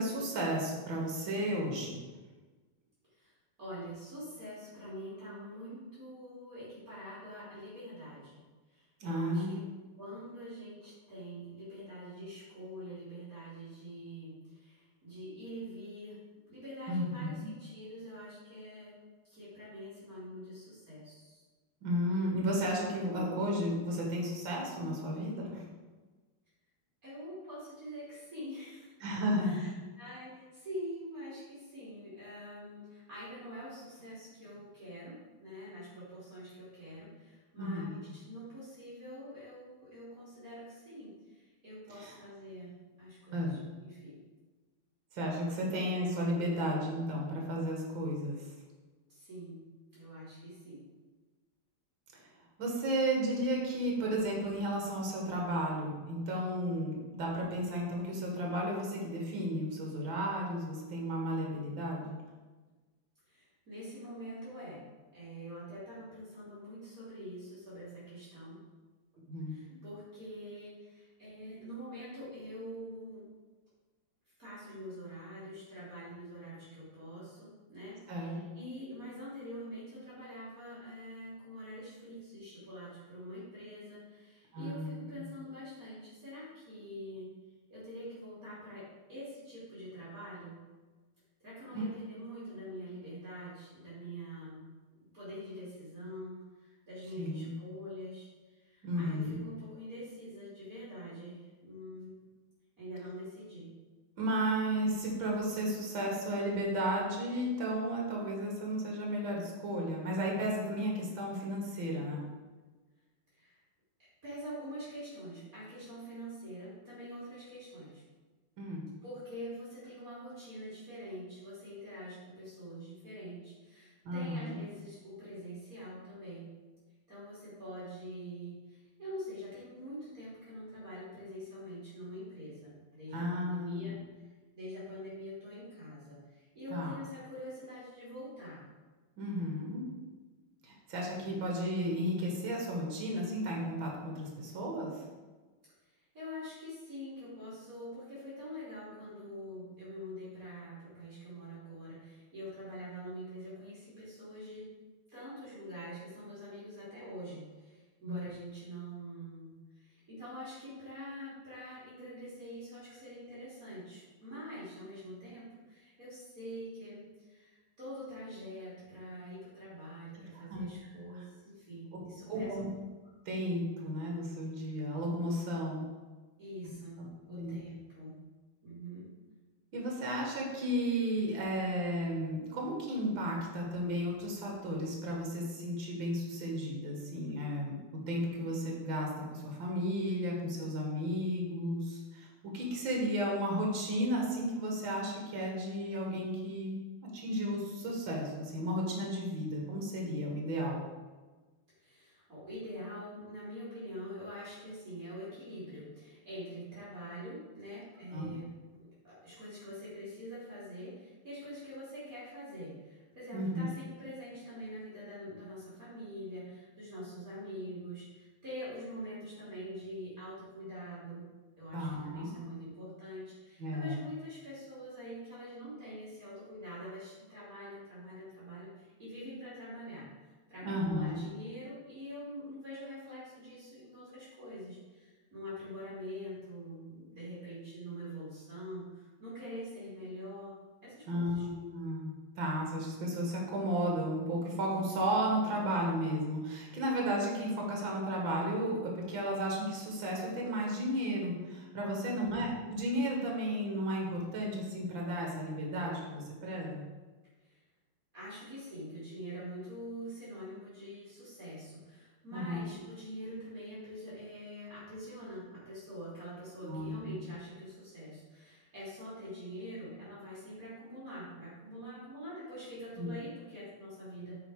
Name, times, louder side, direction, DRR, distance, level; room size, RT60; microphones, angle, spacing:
voice 1, 0.0-2.0 9.0-9.6 16.9-17.5 21.8-25.6 29.0-29.7 37.6-38.1 42.0-42.1 43.3-43.6 45.1-48.4 52.1-52.2 52.6-62.2 69.3-69.8 78.1-78.7 84.5-85.2 91.7-91.8 97.2-97.5 98.8-99.4 104.2-112.2 118.6-118.8 124.0-124.6 133.1-133.9 136.7-136.9 139.2-139.9 140.6-145.0 158.1-158.3 170.5-170.7 171.1-171.2 171.9-172.0 172.3-172.7 173.3-175.8 177.3-177.5 179.7-196.7 197.1-200.8 208.1-208.3 213.3-213.7 221.7-222.3 223.6-224.0 230.6-231.2 241.1-256.8 262.3-262.7 266.6-267.2 273.0-273.1, equal, 60° right, -1 dB, 2.4 m, -33 dB
voice 2, 3.6-8.4 8.7-9.6 10.0-16.2 16.5-19.0 19.2-21.4 27.0-28.9 29.3-35.1 35.4-42.7 43.0-44.2 45.3-45.5 49.1-49.6 49.9-50.8 63.3-64.8 65.1-68.6 69.5-73.3 74.4-87.3 87.7-90.6 91.4-94.6 95.0-102.2 102.8-103.7 113.3-113.6 114.2-118.0 119.0-126.5 127.1-134.3 134.5-138.6 145.8-154.7 155.1-172.7 176.4-177.0 177.3-178.1 178.6-179.1 201.8-208.5 208.8-221.2 221.6-240.6 240.8-241.5 252.0-252.5 257.4-257.6 258.1-274.4, equal, 40° right, -9 dB, 3.4 m, -45 dB
9.0 x 4.7 x 4.8 m, 1.3 s
omnidirectional pair, 2.4 m